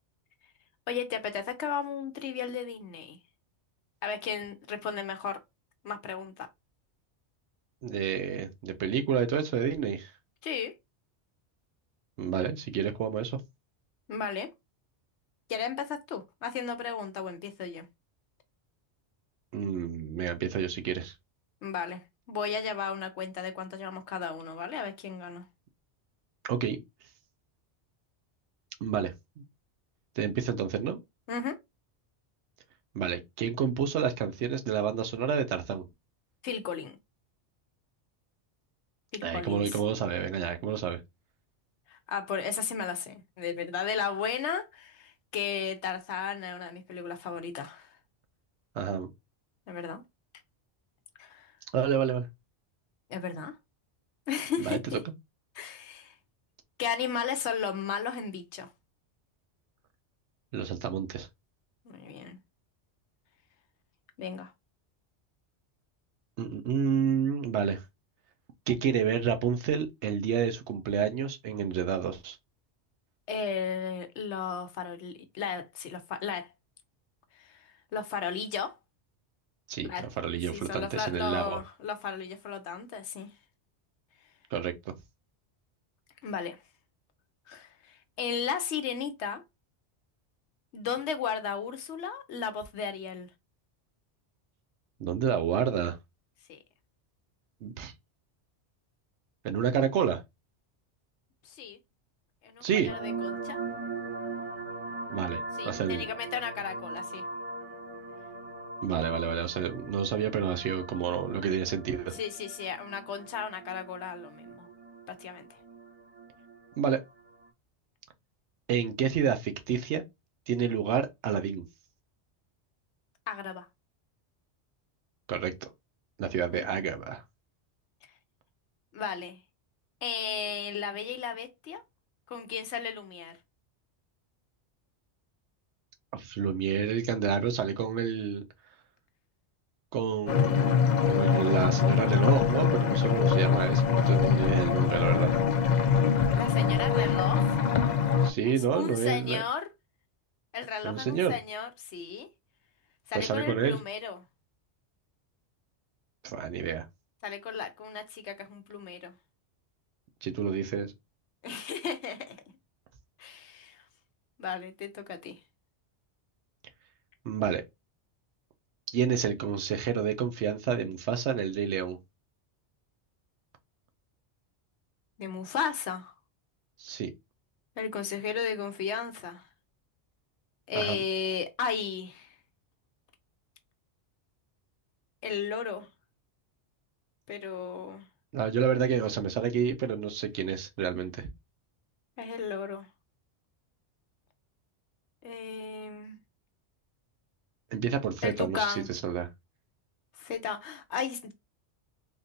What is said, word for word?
Oye, ¿te apetece que hagamos un trivial de Disney? A ver quién responde mejor, más preguntas. De, de películas y todo eso de Disney. Sí, Vale, si quieres jugamos eso. vale. ¿Quieres empezar tú haciendo preguntas o empiezo yo? Mm, venga, empiezo yo si quieres. Vale. Voy a llevar una cuenta de cuánto llevamos cada uno, ¿vale? A ver quién gana. Ok, vale. Te empiezo entonces, ¿no? Ujú. Vale. ¿Quién compuso las canciones de la banda sonora de Tarzán? Phil Collins. Phil Eh, ¿cómo, lo- Collins. cómo lo sabe? Venga ya, ¿cómo lo sabe? Ah, por esa sí me la sé. De verdad, de la buena, que Tarzán es una de mis películas favoritas. Ajá. ¿Es verdad? Vale, vale, vale. ¿Es verdad? Vale, te toca. ¿Qué animales son los malos en Bichos? Los saltamontes. Muy bien. Venga. Mm, mm, mm, vale. ¿Qué quiere ver Rapunzel el día de su cumpleaños en Enredados? Eh, los faroli- la- sí, los, fa- la- los farolillos. Sí, los La- farolillos sí, son los, flotantes fra- en el lago. los, los farolillos flotantes, sí. Correcto. Vale. En La Sirenita, ¿dónde guarda Úrsula la voz de Ariel? ¿Dónde la guarda? Sí. ¿En una caracola? Sí. En un collar Sí. de concha. Vale, va a Sí, ser... técnicamente una caracola, sí. Vale, vale, vale. O sea, no lo sabía, pero ha sido como lo que tenía sentido. Sí, sí, sí. Una concha, una caracola, lo mismo. Prácticamente. Vale. ¿En qué ciudad ficticia tiene lugar Aladín? Agrava. Correcto. La ciudad de Ágaba. Vale. En La Bella y la Bestia, ¿con quién sale Lumière? Lumière, el candelabro sale con el... Con... Con el- la señora Renault, ¿no? Pero no sé cómo se llama, es... No tengo ni idea del nombre, la verdad. La señora reloj Sí, es ¿no? un No es... no es- señor. El ¿Un reloj es un señor? señor, sí. Pues Sale con sale el con él. plumero. Pua, ni idea. Sale con la, con una chica que es un plumero. Si tú lo dices... Vale, te toca a ti. Vale. ¿Quién es el consejero de confianza de Mufasa en el Rey León? De Mufasa, Sí. el consejero de confianza. Ajá. Eh, ay, el loro. Pero Ah, yo la verdad que, o sea, me sale aquí, pero no sé quién es realmente. es el loro. Eh, Empieza por el Z, no sé si te tucán. saldrá. Z. Ay,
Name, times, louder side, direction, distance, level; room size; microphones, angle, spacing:
voice 1, 0.9-3.2 4.0-5.4 5.8-6.5 10.4-10.8 14.1-14.5 15.5-17.9 21.6-25.4 31.3-31.6 36.4-37.0 39.1-39.8 41.9-48.0 49.7-50.0 51.2-51.5 53.1-53.5 54.3-55.0 55.6-56.1 56.8-58.7 61.8-62.4 64.2-64.5 73.3-76.5 77.4-78.8 79.8-80.1 80.5-83.3 86.2-86.6 87.5-89.4 90.7-93.3 96.5-96.6 101.4-101.8 102.4-103.6 105.6-107.2 112.1-114.7 115.1-115.5 123.3-123.7 126.5-126.8 128.9-129.4 130.0-131.8 132.3-133.3 146.4-147.6 148.4-149.7 150.5-152.3 153.1-154.2 157.2-159.1 161.4-162.4 163.2-163.8 164.4-165.4 175.2-176.1 177.8-179.5 180.7-182.4 185.2-185.9 187.3-188.1 192.2-192.9 195.2-196.2 198.2-198.9 200.2-201.3, left 7 dB, 80° left, 0.9 m, -35 dB
voice 2, 7.8-10.1 12.2-13.4 19.5-21.1 26.4-26.8 28.8-29.4 30.2-31.0 32.9-35.8 39.2-41.0 48.8-49.1 51.7-52.3 54.6-55.0 60.5-61.3 66.4-67.8 68.7-72.4 79.7-79.9 80.2-81.6 84.5-84.7 95.0-96.0 97.6-97.9 99.4-100.2 102.6-102.9 105.1-106.0 108.8-112.1 116.8-117.0 118.7-120.0 120.5-121.6 125.3-125.7 126.2-127.2 136.1-138.4 139.9-140.8 141.1-145.3 148.2-149.4 150.8-151.4 153.1-153.8 156.2-156.9 160.2-160.9 167.3-167.6 168.9-172.0 176.8-177.1 180.7-181.0 188.3-191.3 197.7-199.3, right 8 dB, 75° right, 0.9 m, -29 dB
sound 1, 102.9-117.4, right 3 dB, 25° right, 0.8 m, -40 dB
Bathtub Emptying- Underwater, 140.3-148.3, left 7 dB, 60° left, 0.5 m, -24 dB
3.6 x 2.5 x 2.6 m
omnidirectional pair, 1.2 m